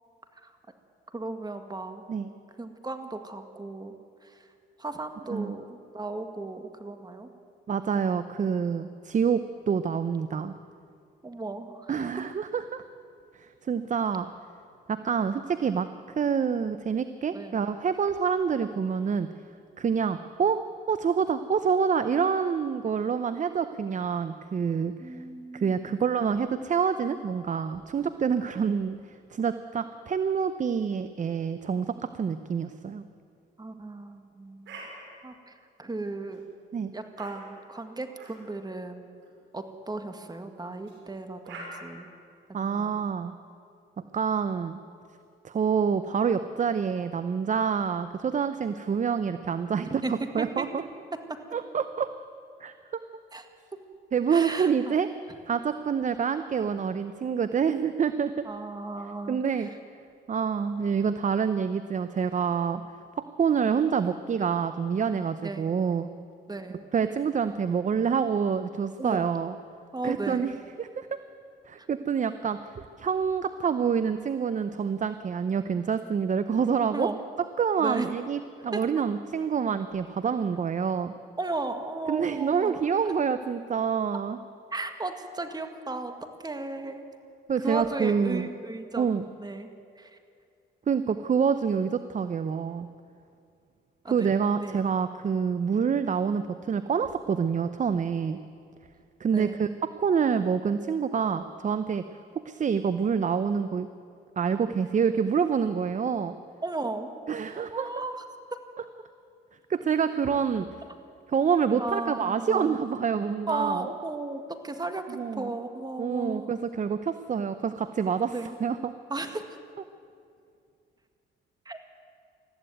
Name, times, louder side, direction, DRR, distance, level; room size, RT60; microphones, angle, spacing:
voice 1, 1.1-2.0 2.6-3.9 4.2-4.5 4.8-7.3 11.2-12.0 17.3-17.6 25.0-25.9 33.6-34.8 35.2-36.4 36.9-39.1 39.5-42.1 42.5-42.9 49.9-50.7 53.3-53.4 54.3-55.0 58.4-59.4 65.4-65.7 66.5-66.8 69.0-69.3 69.9-70.6 71.8-71.9 76.9-77.2 77.8-78.1 78.7-78.8 81.4-82.8 84.7-86.1 86.4-87.1 87.6-89.1 89.4-90.2 94.0-94.3 94.6-94.9 99.3-99.7 106.6-107.1 107.7-108.2 111.8-112.9 113.5-116.5 118.3-118.6 119.1-119.6 121.7-121.8, right 2 dB, 20° right, 7 dB, 2.0 m, -35 dB
voice 2, 7.7-10.5 11.9-12.8 13.4-14.3 14.9-15.9 16.2-19.3 19.8-20.6 20.9-25.2 25.5-29.0 29.3-33.0 36.7-36.9 42.5-43.3 44.1-44.8 45.4-50.8 51.5-52.1 52.6-53.0 54.1-55.1 55.5-58.5 59.3-59.7 60.3-62.8 63.4-66.1 66.9-69.5 70.0-70.5 70.8-71.2 71.7-77.1 77.6-81.1 82.1-84.4 87.5-88.5 89.0-89.2 90.9-92.9 94.1-98.4 99.2-102.0 102.4-103.9 104.4-106.4 107.3-107.9 109.7-110.7 111.3-113.9 115.1-115.5 116.0-118.3 118.6-118.9, right 6 dB, 40° right, 11 dB, 0.7 m, -27 dB
sound 1, 34.7-34.9 35.8-36.4 37.2-37.3 38.2-38.3 39.2-39.4 40.9-41.0 41.4-41.7, right 4 dB, 75° right, 6.2 m, -44 dB
20.0 x 14.0 x 9.3 m, 2.4 s
cardioid pair, 90°, 20 cm